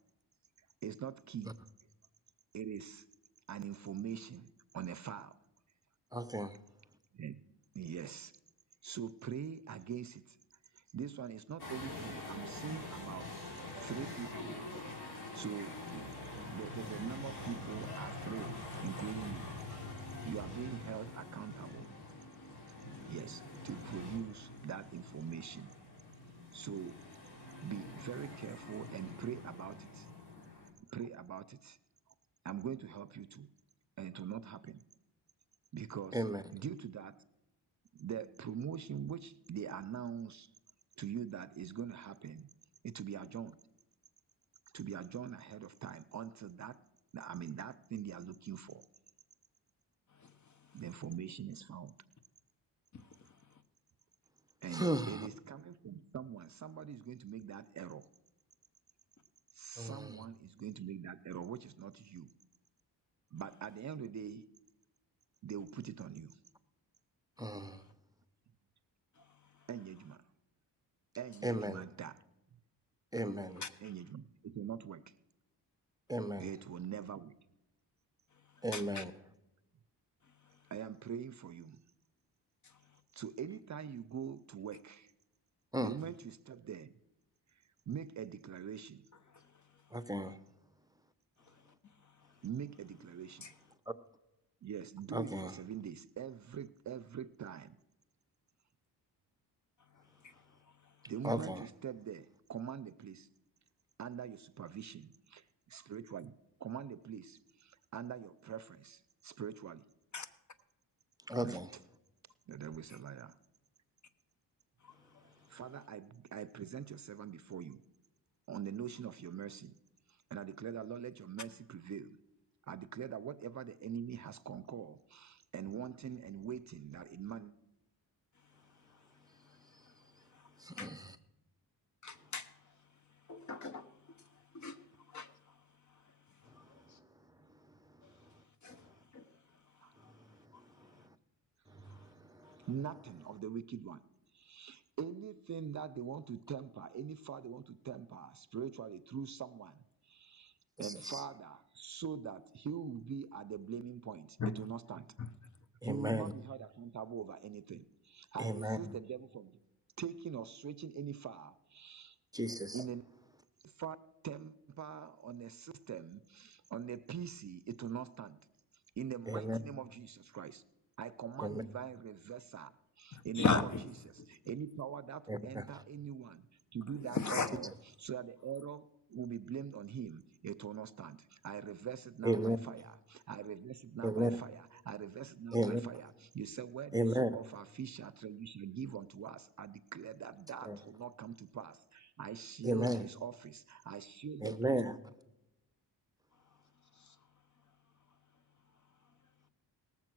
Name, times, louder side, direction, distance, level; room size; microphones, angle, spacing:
voice 1, 0.8-1.5 2.5-3.0 3.5-5.3 7.1-7.4 7.7-8.3 8.8-10.4 10.7-14.7 15.3-19.9 20.3-21.9 23.1-25.7 26.5-27.0 27.3-30.1 30.9-31.8 32.4-33.5 34.0-34.8 35.7-36.2 36.5-37.1 37.9-40.5 41.0-42.5 42.8-43.6 44.7-46.8 47.1-48.8 50.7-51.9 54.6-58.0 59.5-62.3 63.3-64.4 65.4-66.4 69.7-70.2 71.2-72.2 73.8-75.0 76.4-77.3 80.7-81.8 83.1-85.1 85.8-86.9 87.9-89.0 92.4-93.5 94.6-97.8 101.1-103.3 104.0-106.3 106.6-109.8 111.4-111.6 112.5-113.3 115.5-117.8 118.5-119.7 120.3-122.2 122.7-127.5 139.8-139.9 142.7-144.0 144.3-150.5 150.8-155.1 155.8-159.6 160.0-162.2 162.7-163.0 163.6-164.0 164.2-168.4 169.0-170.6 171.0-173.7 174.0-176.5 176.7-177.7 178.0-194.8, right 8 dB, 45° right, 0.6 m, -44 dB
voice 2, 6.1-6.6 36.1-36.4 54.7-55.3 59.8-60.2 67.4-67.9 71.4-71.8 73.1-73.6 76.1-76.5 78.6-79.1 85.7-85.9 89.9-90.4 93.9-94.0 95.1-95.5 101.2-101.6 111.3-111.7 130.6-131.2 140.8-140.9 141.7-142.7 150.8-151.2 155.8-156.3 158.4-158.8 162.3-162.8 169.3-169.6 171.4-171.6 175.3-175.8 182.2-182.6 184.0-184.3 185.5-185.8 186.9-187.3 190.6-190.8 192.6-193.0 194.4-194.9, right 1 dB, 10° right, 0.7 m, -35 dB
sound 1, 11.6-30.7, left 2 dB, 65° left, 3.7 m, -46 dB
voice 3, 78.7-79.0 93.4-93.5 110.1-110.3 130.8-130.9 132.0-132.5 133.3-133.9 134.5-134.8 135.1-135.3 138.6-138.9 139.1-139.2 154.4-154.5 173.1-173.8 177.1-177.5, left 4 dB, 45° left, 1.1 m, -35 dB
19.0 x 7.2 x 6.1 m
cardioid pair, 75°, 41 cm